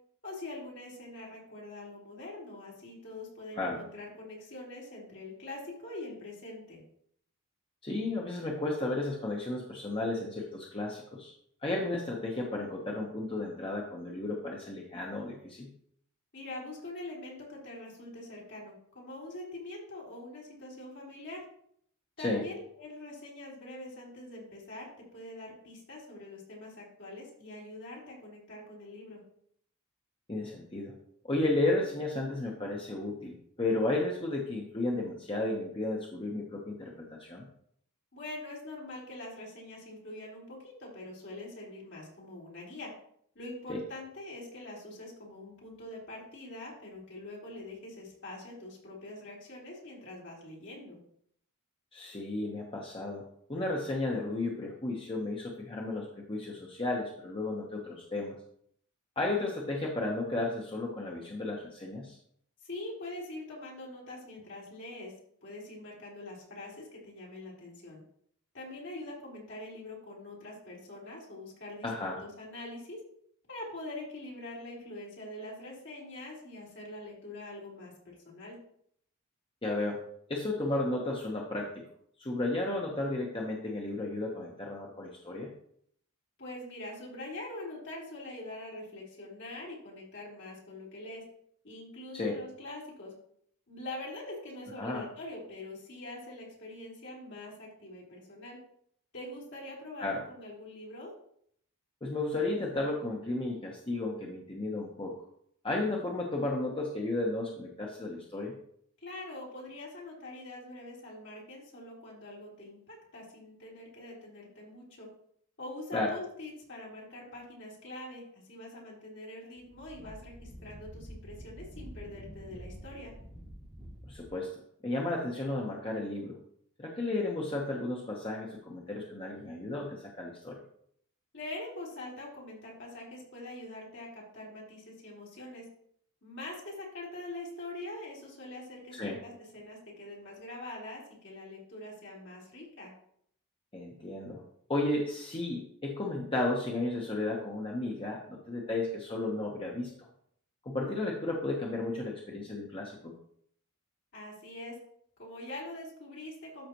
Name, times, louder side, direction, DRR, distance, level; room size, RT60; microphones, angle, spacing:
voice 1, 0.2-6.8 16.3-21.4 22.2-29.2 38.1-42.9 43.4-51.0 62.6-65.1 65.4-68.0 68.5-73.0 73.5-78.6 86.4-91.2 91.6-93.1 93.7-98.6 99.1-101.1 109.0-115.1 115.6-123.1 131.3-135.7 136.2-142.9 154.1-154.8 155.2-156.7, left 2 dB, 55° left, -4 dB, 3.7 m, -44 dB
voice 2, 7.8-11.3 11.6-15.7 22.2-22.4 30.3-30.9 31.2-37.5 43.7-43.8 51.9-58.3 59.2-62.2 71.8-72.2 79.6-80.0 80.3-81.8 82.2-85.5 92.1-92.3 94.8-95.1 100.0-100.2 102.0-105.1 105.6-108.5 115.9-116.1 124.1-126.4 126.8-130.6 139.0-139.2 143.7-144.4 144.7-150.1 150.6-153.1, left 2 dB, 25° left, -2 dB, 1.1 m, -33 dB
Wind, 119.6-124.4, equal, 5° left, 2.7 m, -47 dB
13.0 x 5.8 x 3.0 m, 0.66 s
head